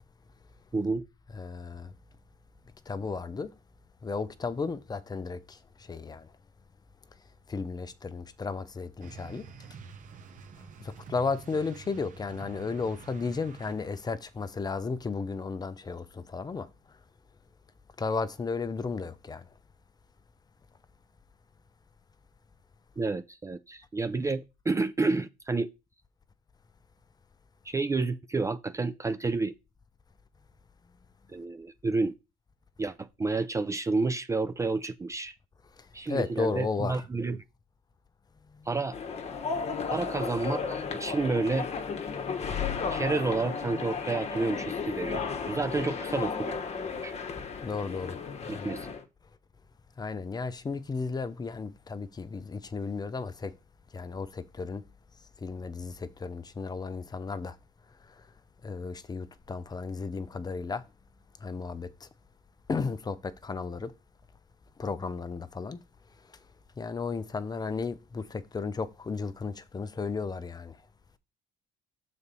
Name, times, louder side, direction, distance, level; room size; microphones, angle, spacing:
voice 1, 0.7-1.0 23.0-25.7 27.7-29.5 31.3-32.1 32.8-35.3 35.9-37.4 38.7-38.9 39.9-41.7 42.9-46.6 47.0-47.1 48.5-48.9, right 3 dB, 20° right, 0.4 m, -30 dB
voice 2, 1.3-1.9 2.9-3.5 4.0-6.3 7.5-9.5 10.8-16.7 18.0-19.4 36.1-37.0 38.5-38.7 47.6-48.7 50.0-53.5 53.9-54.8 55.4-57.6 58.6-60.8 61.4-62.1 62.7-63.9 64.8-65.8 66.8-70.8, left 4 dB, 25° left, 0.6 m, -34 dB
sound 1, 9.0-14.1, right 6 dB, 50° right, 0.9 m, -48 dB
sound 2, 38.9-49.0, left 5 dB, 40° left, 1.2 m, -34 dB
6.5 x 4.2 x 5.3 m
cardioid pair, 110°, 17 cm